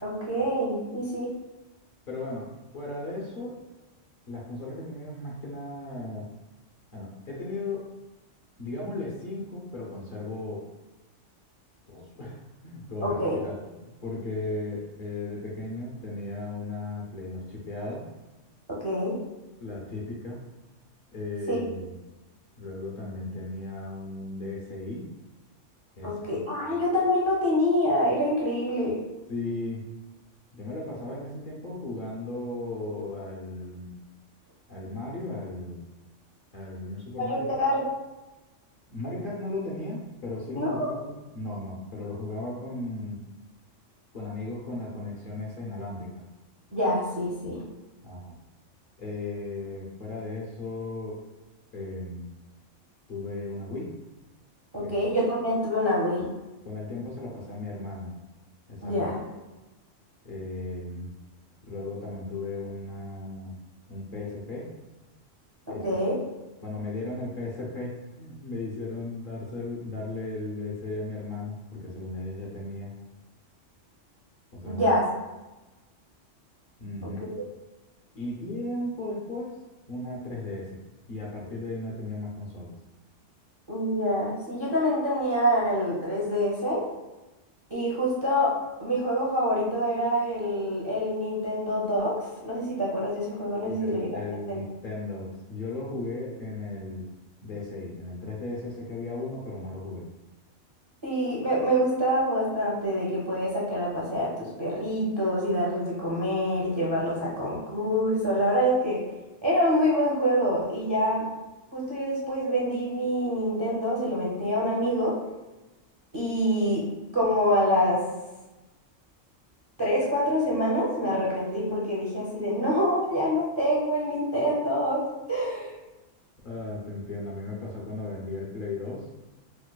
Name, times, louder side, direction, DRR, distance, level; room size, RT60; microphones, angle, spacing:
voice 1, 0.0-1.3 13.0-13.4 18.7-19.2 21.5-21.6 26.0-29.0 37.2-37.8 40.6-40.9 46.7-47.6 54.7-56.3 58.8-59.2 65.7-66.1 74.7-75.0 77.0-77.3 83.7-86.8 87.7-88.5 88.8-94.1 94.5-94.6 101.0-109.0 109.4-111.2 111.7-115.2 116.1-116.9 117.1-118.0 119.8-125.0 125.3-125.7, equal, 30° right, -4 dB, 0.5 m, -26 dB
voice 2, 2.1-2.5 2.7-3.6 4.3-6.2 6.9-7.9 8.6-10.7 11.9-13.6 14.0-18.0 19.6-20.4 21.1-22.0 22.6-25.1 26.0-26.4 26.7-26.8 29.3-29.9 30.5-34.0 34.7-35.8 36.5-37.6 38.9-43.2 44.1-46.2 48.0-48.3 49.0-51.2 51.7-52.3 53.1-53.9 54.8-55.1 56.6-58.1 58.7-59.1 60.2-61.1 61.6-63.5 63.9-64.7 65.7-65.8 66.6-72.9 74.5-74.9 76.8-77.2 78.1-79.6 79.9-80.8 81.1-82.7 93.6-97.0 97.4-100.0 126.4-129.1, left 2 dB, 55° left, -4 dB, 0.7 m, -36 dB
4.5 x 2.2 x 2.2 m, 1.1 s
omnidirectional pair, 1.3 m